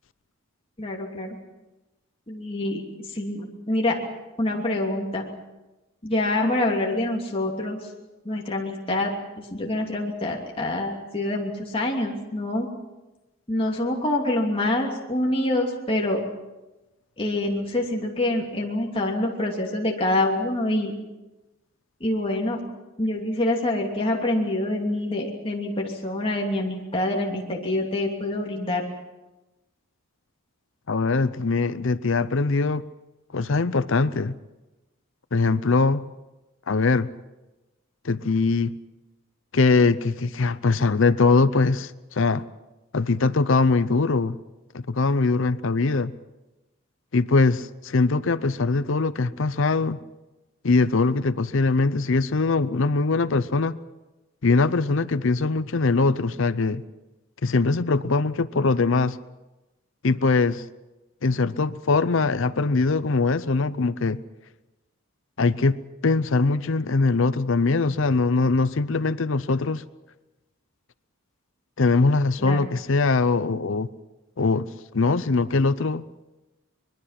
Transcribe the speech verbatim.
Claro, claro. Y sí, mira, una pregunta. Ya para hablar de nosotros, nuestra amistad, yo siento que nuestra amistad ha sido de muchos años, ¿no? No somos como que los más unidos, pero eh, no sé, siento que hemos estado en los procesos de cada uno y, y bueno, yo quisiera saber qué has aprendido de mí, de, de mi persona, de mi amistad, de la amistad que yo te puedo brindar. Ahora de ti, me, de ti he aprendido cosas importantes. Por ejemplo, a ver, de ti que, que, que, que a pesar de todo, pues, o sea, a ti te ha tocado muy duro, te ha tocado muy duro en esta vida. Y pues siento que a pesar de todo lo que has pasado y de todo lo que te pasa diariamente, sigues siendo una, una muy buena persona y una persona que piensa mucho en el otro, o sea, que, que siempre se preocupa mucho por los demás. Y pues, en cierta forma, he aprendido como eso, ¿no? Como que hay que pensar mucho en, en el otro también, o sea, no, no, no simplemente nosotros tenemos la razón, lo Claro, que sea, o, o, o- o no, sino que el otro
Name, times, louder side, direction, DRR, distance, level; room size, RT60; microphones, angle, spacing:
voice 1, 0.8-1.3 2.3-2.8 3.1-3.9 4.4-5.3 6.0-7.8 8.2-12.7 13.5-16.2 17.2-20.9 22.0-22.6 23.0-28.8 72.4-72.7, left 1 dB, 25° left, -1 dB, 2.9 m, -26 dB
voice 2, 30.9-32.8 33.3-34.4 35.3-36.1 36.7-37.1 38.0-38.7 39.5-42.4 42.9-44.4 44.7-46.1 47.1-50.0 50.6-53.8 54.4-56.8 57.4-59.2 60.0-60.6 61.2-64.2 65.4-69.8 71.8-73.9 74.4-76.0, left 3 dB, 55° left, 15 dB, 0.6 m, -22 dB
24.0 x 21.5 x 5.9 m, 1.1 s
head